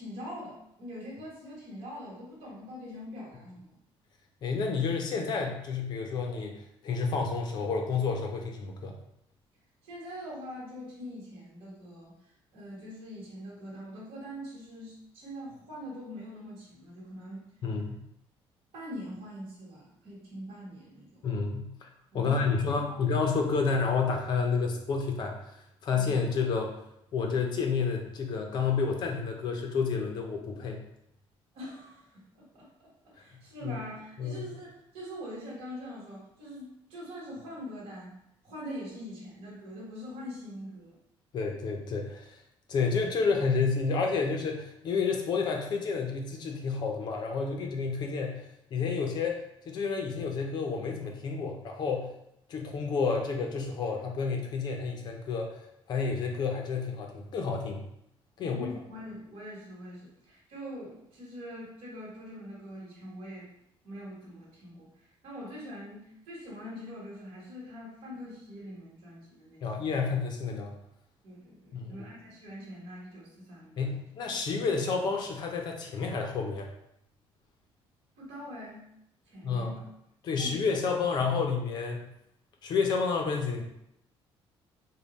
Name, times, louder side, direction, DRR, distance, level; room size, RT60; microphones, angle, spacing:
voice 1, 0.0-3.8 9.8-17.4 18.7-21.2 22.1-23.0 31.5-38.1 38.4-40.9 58.4-63.5 63.8-69.9 71.2-73.9 78.2-78.8 79.3-79.8 80.4-80.6, equal, 65° right, -6 dB, 1.3 m, -43 dB
voice 2, 4.4-6.5 6.8-9.0 17.6-18.0 21.2-21.9 22.1-25.4 25.8-26.7 27.1-30.8 33.6-33.7 34.2-34.5 41.3-42.4 42.7-48.4 48.7-52.1 52.5-55.6 55.9-57.8 58.4-58.7 69.6-70.7 71.7-72.1 73.8-76.7 79.4-79.8 80.2-82.0 82.6-83.6, left 5 dB, 45° left, 2 dB, 0.5 m, -30 dB
3.4 x 2.2 x 4.0 m, 0.79 s
cardioid pair, 175°, 10 cm